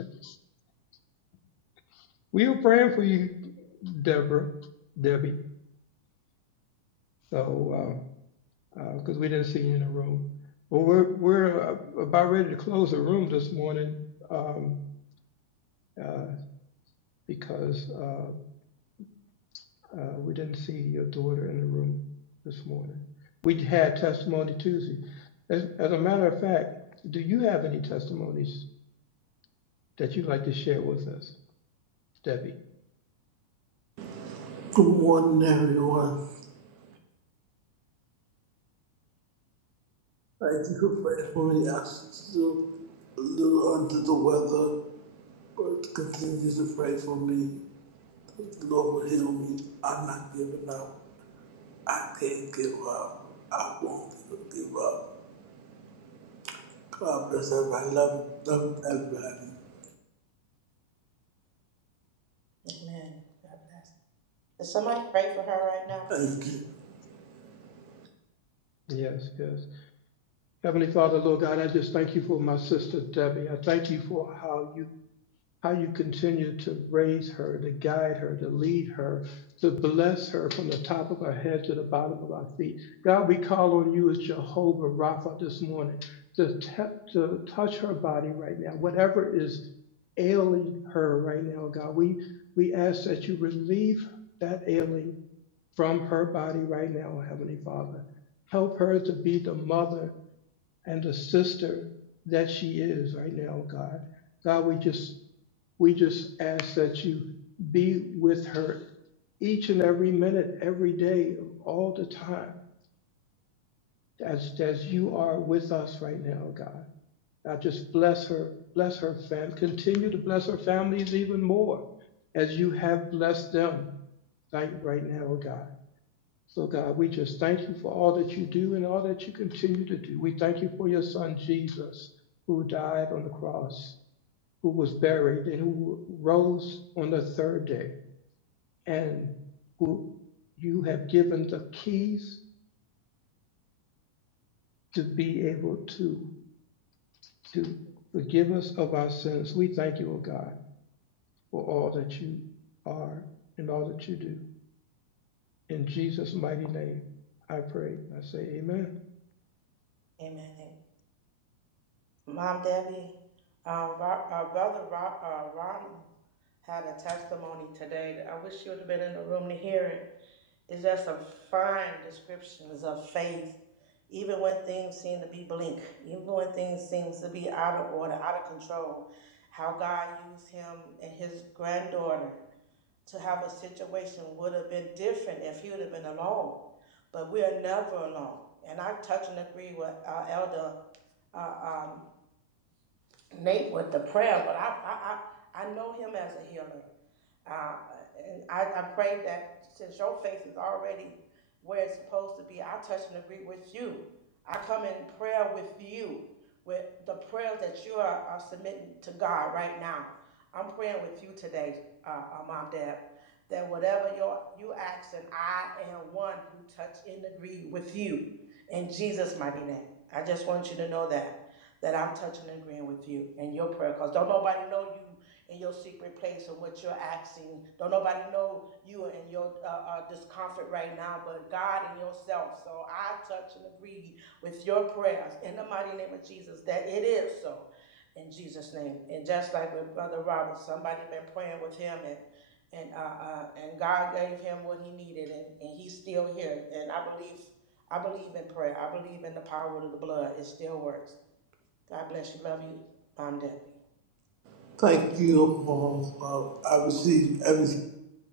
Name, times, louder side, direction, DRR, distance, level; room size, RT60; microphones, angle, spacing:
voice 1, 2.3-4.5 5.0-5.4 7.3-8.0 8.8-10.3 10.7-14.0 14.3-14.8 16.0-16.4 17.3-18.4 19.9-22.0 22.5-23.0 23.4-26.7 27.0-28.6 30.0-31.3 32.2-32.6 68.9-69.6 70.6-74.9 75.6-89.6 90.2-92.3 92.6-94.1 94.4-95.1 95.8-98.1 98.5-100.1 100.9-101.9 102.3-104.0 104.4-105.1 105.8-107.3 107.6-108.8 109.4-112.5 114.2-116.8 117.5-121.8 122.3-123.9 124.5-125.7 126.5-132.1 132.5-133.9 134.6-137.9 138.9-139.3 139.8-140.0 140.6-142.4 144.9-146.3 147.5-147.8 148.1-150.6 151.5-152.4 152.9-153.2 153.6-154.4 155.7-157.0 157.5-158.9, left 11 dB, 90° left, 10 dB, 2.2 m, -28 dB
voice 2, 34.0-36.2 40.4-42.6 43.2-44.7 45.6-47.6 48.4-50.9 51.8-55.0 56.5-59.6 66.1-66.6 254.8-257.7, right 5 dB, 70° right, 6 dB, 1.9 m, -27 dB
voice 3, 62.6-63.8 64.6-66.4 160.2-160.7 162.3-163.1 163.7-166.0 166.7-170.0 170.7-173.4 174.1-182.4 183.1-186.5 187.1-190.7 191.3-192.0 193.3-195.2 195.5-196.9 197.5-199.4 199.8-201.1 201.6-204.0 204.5-206.2 206.7-210.1 210.5-211.8 212.0-213.0 213.5-218.2 218.7-221.3 221.6-225.2 225.5-228.6 228.8-242.2 242.7-247.5 247.9-251.0 251.9-252.8 253.2-253.6, right 7 dB, 90° right, 5 dB, 2.5 m, -34 dB
13.0 x 4.5 x 3.7 m, 0.82 s
omnidirectional pair, 3.7 m